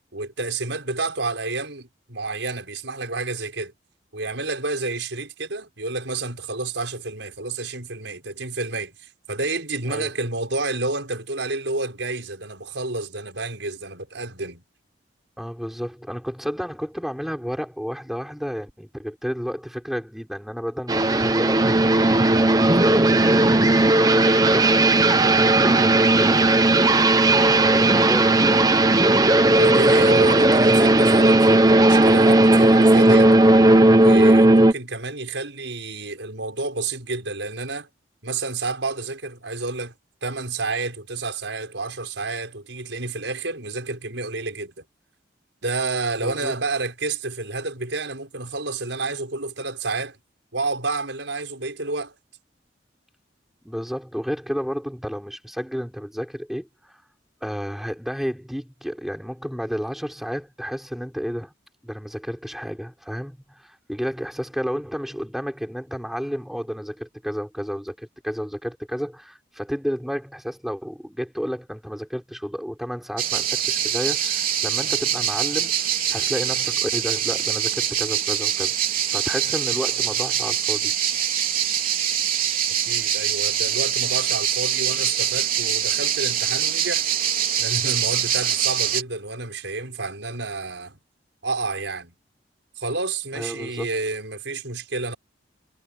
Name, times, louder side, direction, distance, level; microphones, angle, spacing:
voice 1, 0.1-3.7 4.1-14.6 29.2-33.3 33.9-37.9 38.2-39.9 40.2-44.8 45.6-50.2 50.5-52.1 82.9-87.0 87.6-91.0 91.4-92.1 92.8-95.1, right 3 dB, 80° right, 5.9 m, -29 dB
voice 2, 15.4-26.8 27.5-28.7 46.2-46.5 53.6-57.0 57.4-61.5 61.8-78.7 79.1-80.9 93.3-93.9, equal, ahead, 6.1 m, -31 dB
sound 1, 20.9-34.7, right 2 dB, 20° right, 1.0 m, -16 dB
sound 2, 73.2-89.0, right 9 dB, 50° right, 4.4 m, -24 dB
head